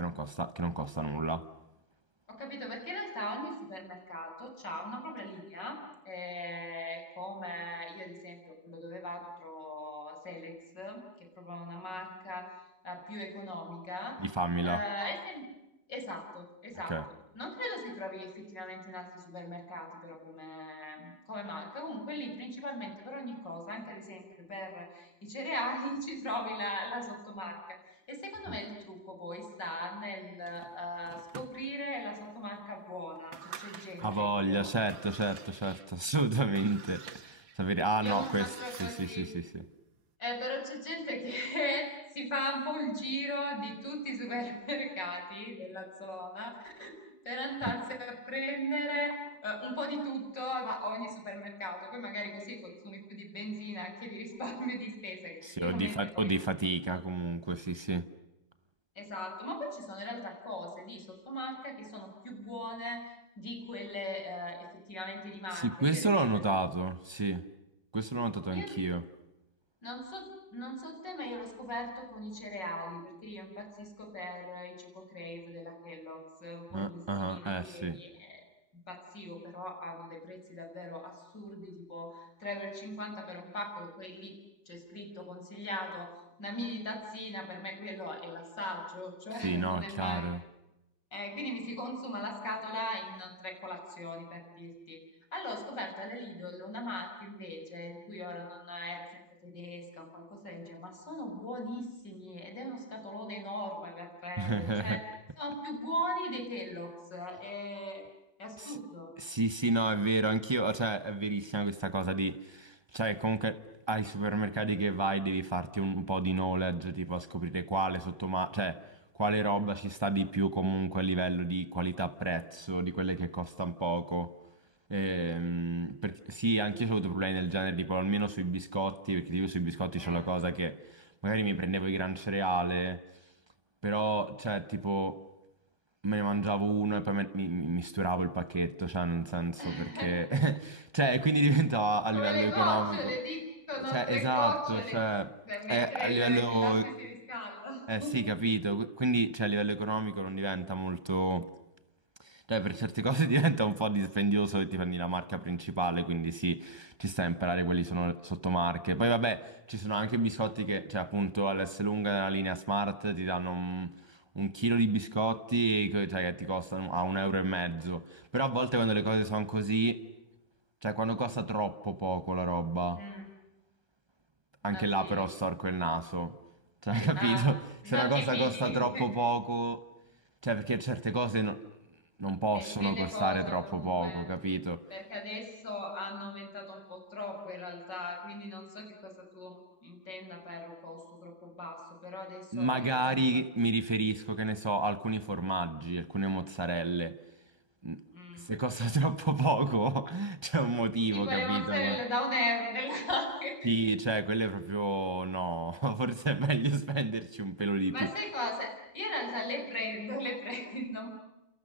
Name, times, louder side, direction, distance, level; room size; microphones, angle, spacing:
voice 1, 0.0-1.4 14.2-14.8 16.9-17.0 34.0-38.5 38.8-39.6 55.4-58.1 65.5-67.5 67.9-69.0 76.7-78.0 89.4-90.4 104.4-105.0 108.6-108.8 109.2-113.6 113.9-118.8 119.1-124.3 124.9-133.0 133.8-135.2 136.0-143.0 143.9-145.3 145.7-146.8 147.9-151.5 152.2-170.0 170.8-173.0 174.6-176.4 176.8-177.6 177.9-179.8 180.4-181.6 182.2-184.8 192.5-197.2 197.8-198.0 198.4-202.0 203.6-208.1, right 2 dB, 30° right, 0.4 m, -30 dB
voice 2, 2.3-5.8 6.1-11.0 11.4-12.5 12.8-14.2 14.6-15.5 15.9-16.9 17.3-24.2 24.5-27.6 28.1-34.7 38.0-39.3 40.2-46.9 47.2-56.3 59.0-66.3 68.5-68.8 69.8-78.4 78.7-84.3 84.7-86.1 86.4-90.3 91.1-95.0 95.3-99.1 99.4-108.1 108.4-109.1 130.0-130.3 139.6-140.1 142.1-145.0 145.5-148.3 172.9-173.3 174.6-175.2 177.2-177.5 177.8-179.0 182.5-184.3 184.9-193.4 194.4-194.5 198.1-198.4 201.1-203.7 207.9-211.1, left 1 dB, 65° left, 7.0 m, -38 dB
sound 1, 30.5-32.0 32.5-32.6 33.1-34.3 34.8-39.3, right 8 dB, 80° right, 2.2 m, -48 dB
29.0 x 28.0 x 6.5 m
omnidirectional pair, 2.0 m